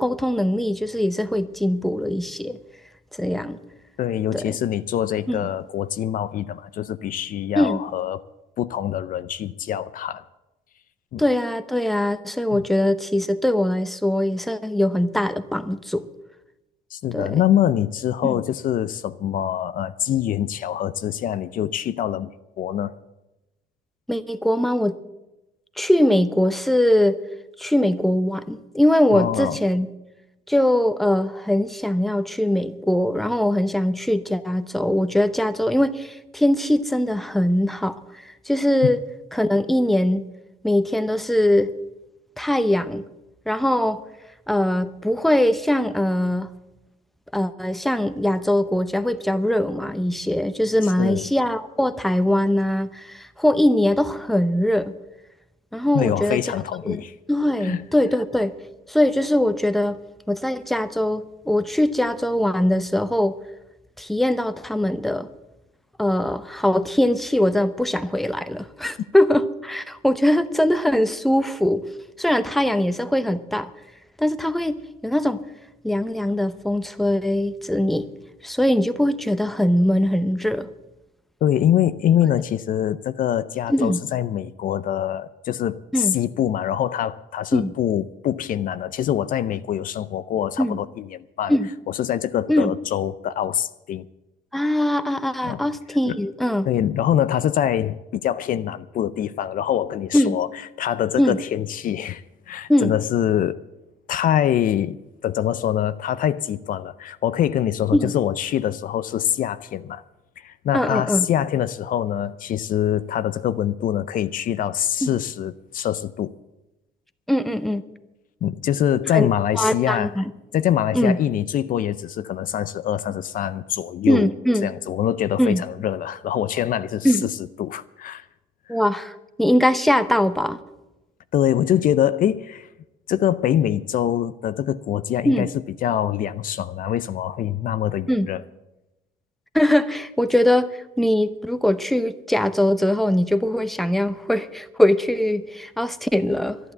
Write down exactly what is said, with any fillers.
沟通能力就是也是会进步了一些，这样。对，尤其是你做这个国际贸易的嘛，嗯、就是必须要和不同的人去交谈。嗯、对啊，对啊，所以我觉得其实对我来说也是有很大的帮助。是的，那么你之后就是什么、嗯、呃机缘巧合之下，你就去到了美国呢？美国吗？我去美国是去美国玩，因为我之前就、哦、呃很想要去美国，然后我很想去加州。我觉得加州因为天气真的很好，就是可能一年每天都是太阳，然后呃不会像呃。呃，像亚洲的国家会比较热嘛，一些就是马来西亚或台湾啊，或印尼啊都很热。然后我觉得非常同意。对对对对，所以就是我觉得我在加州，我去加州玩的时候，体验到他们的呃好天气，我真的不想回来了。我觉得真的很舒服，虽然太阳也是会很大，但是它会有那种凉凉的风吹着你，所以你就不会觉得很闷很热。对，因为因为呢，其实这个加州是在美国的，嗯、就是西部嘛，嗯、然后它它是不、嗯、不偏南的。其实我在美国有生活过差不多一年半，嗯、我是在这个德州的奥斯汀。啊啊啊！奥斯汀，嗯，对，然后呢，它是在比较偏南部的地方。然后我跟你说，嗯、它的这个天气、嗯、真的是太。怎么说呢？它太极端了。我可以跟你说说，就是我去的时候是夏天嘛，嗯、那它夏天的时候呢，嗯嗯、其实它的这个温度呢可以去到四十摄氏度。嗯嗯嗯嗯，就是在马来西亚，在在马来西亚、印尼最多也只是可能三十二、三十三左右、嗯嗯、这样子，我们都觉得非常热了。嗯、然后我去到那里是四十度。哇，你应该吓到吧？对，我就觉得，哎。这个北美洲的这个国家应该是比较凉爽的、啊嗯、为什么会那么的炎热？嗯、我觉得你如果去加州之后，你就不会想要回回去 Austin 了。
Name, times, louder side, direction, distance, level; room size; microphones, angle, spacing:
voice 1, 0.0-2.6 3.2-3.6 4.3-4.4 5.3-5.5 7.6-7.8 11.2-16.1 17.1-17.4 18.2-18.3 24.1-25.0 25.8-27.2 27.6-29.9 30.5-39.0 39.3-40.2 40.6-41.7 42.4-43.0 43.5-44.0 44.5-46.5 47.3-54.9 55.7-56.4 56.8-58.6 58.9-60.0 60.3-63.4 64.0-65.3 66.0-71.8 72.2-73.7 74.2-75.4 75.8-78.1 78.4-80.7 83.7-84.0 85.9-86.2 87.5-87.7 90.6-90.8 91.5-91.7 92.5-92.7 94.5-96.7 100.1-100.4 101.2-101.4 102.7-102.9 107.9-108.1 110.7-111.3 115.0-115.1 117.3-117.8 119.1-119.3 119.6-120.2 120.9-121.2 124.1-124.7 125.4-125.6 127.0-127.2 128.7-130.6 135.2-135.5 138.1-138.3 139.5-140.7 141.0-146.6, left 1 dB, ahead, 0.7 m, -21 dB
voice 2, 4.0-8.2 8.6-10.2 11.1-11.2 12.5-12.6 16.9-22.3 22.6-22.9 29.1-29.6 51.0-51.3 55.9-57.1 57.6-57.8 81.4-91.5 91.9-94.1 95.4-95.6 96.1-96.2 96.7-100.5 100.8-103.6 104.1-105.0 105.2-110.0 110.4-116.3 118.4-120.1 120.5-124.3 124.6-127.3 127.6-128.2 128.7-128.8 131.3-132.7 133.1-138.4, left 10 dB, 55° left, 0.5 m, -24 dB
12.0 x 11.0 x 8.0 m
cardioid pair, 110°, 17 cm